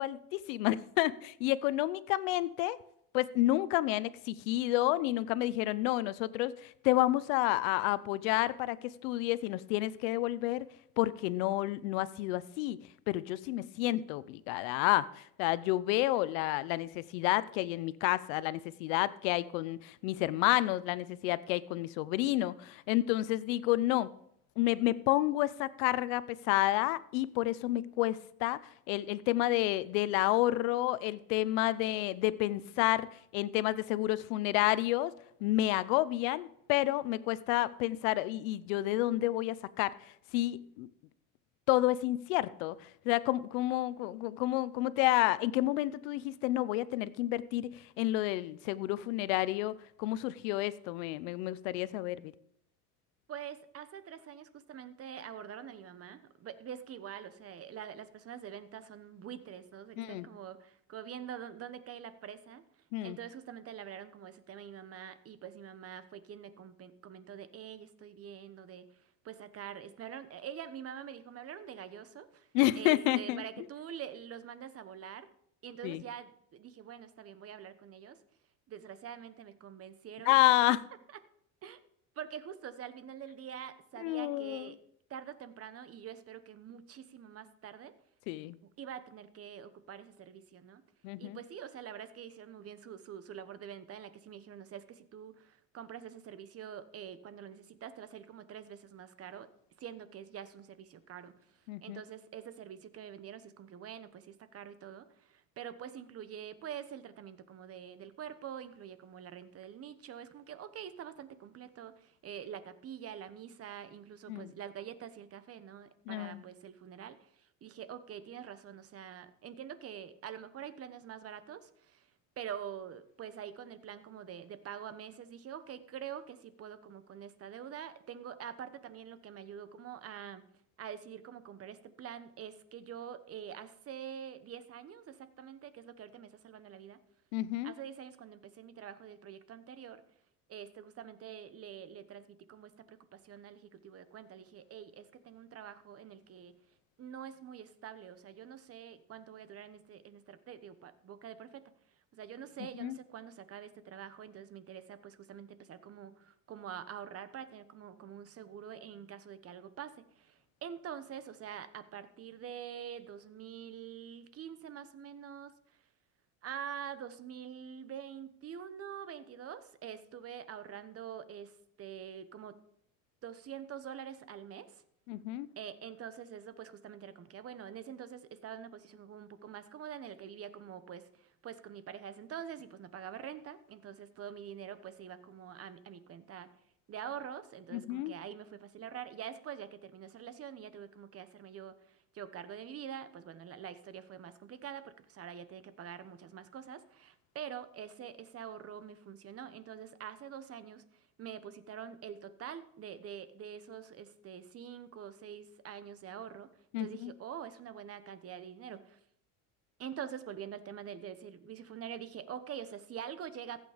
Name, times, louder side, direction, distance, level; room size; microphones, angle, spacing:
voice 1, 0.0-2.8 3.1-10.7 11.0-12.8 13.1-24.1 24.6-35.1 35.4-39.9 40.3-40.9 41.7-52.3 60.0-60.3 62.9-63.2 72.5-73.6 75.8-76.0 80.2-80.8 84.0-84.8 88.3-88.6 91.0-91.4 101.7-102.0 114.3-114.5 116.1-116.4 137.3-137.7 152.8-153.0 175.1-175.5 187.7-188.1 206.7-207.1, left 16 dB, 85° left, 0.7 m, -30 dB
voice 2, 53.3-62.6 63.0-72.5 72.7-75.3 75.6-78.2 78.7-80.3 81.6-81.8 82.2-84.8 85.1-87.9 88.6-90.8 91.2-99.5 99.8-101.3 101.8-122.1 122.4-130.4 130.8-137.0 137.6-140.0 140.5-146.5 147.0-151.6 152.1-165.5 166.4-172.6 173.2-174.7 175.6-186.5 186.9-206.5 206.7-209.0 209.8-213.6, right 9 dB, 40° right, 1.1 m, -45 dB
15.0 x 8.4 x 5.1 m
supercardioid pair, 115°, 38 cm